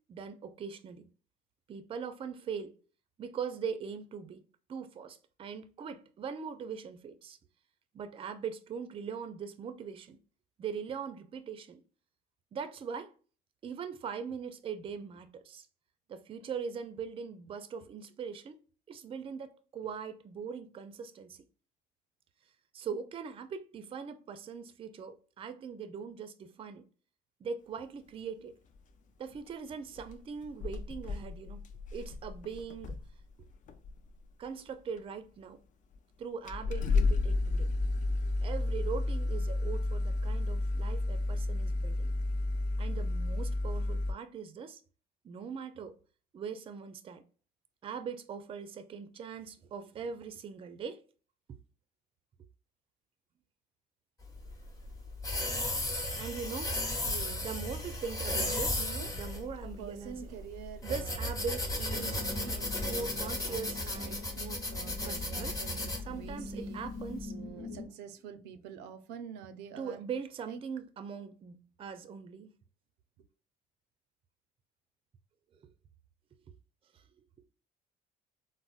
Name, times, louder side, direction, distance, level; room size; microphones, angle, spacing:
voice 1, 0.1-1.0 1.7-2.7 3.2-4.4 4.7-7.4 7.9-10.2 10.6-11.8 12.5-13.1 13.6-15.7 16.1-18.6 18.9-21.4 22.7-26.9 27.4-28.6 29.2-31.6 31.9-33.0 34.4-35.6 36.2-37.7 38.4-42.1 42.8-44.8 45.2-45.9 46.3-47.2 47.8-51.0 56.2-56.8 57.4-58.9 59.1-60.4 60.8-62.2 62.8-64.6 65.0-65.6 66.1-67.3 69.8-72.5 75.6-75.7 76.9-77.0, right 6 dB, 35° right, 0.4 m, -41 dB
sound 1, 29.3-29.5 30.0-30.1 30.4-33.2 33.7-34.1 35.0-35.1 35.9-36.0 36.5-44.1, left 2 dB, 50° left, 0.5 m, -31 dB
sound 2, 54.2-67.2, left 1 dB, 20° left, 0.8 m, -35 dB
voice 2, 57.1-57.5 58.3-59.1 59.8-61.2 61.9-66.8 67.3-70.0 70.5-70.6, right 8 dB, 90° right, 0.5 m, -47 dB
sound 3, 61.9-67.9, left 3 dB, 90° left, 1.1 m, -44 dB
3.8 x 2.0 x 2.4 m
cardioid pair, 110°, 17 cm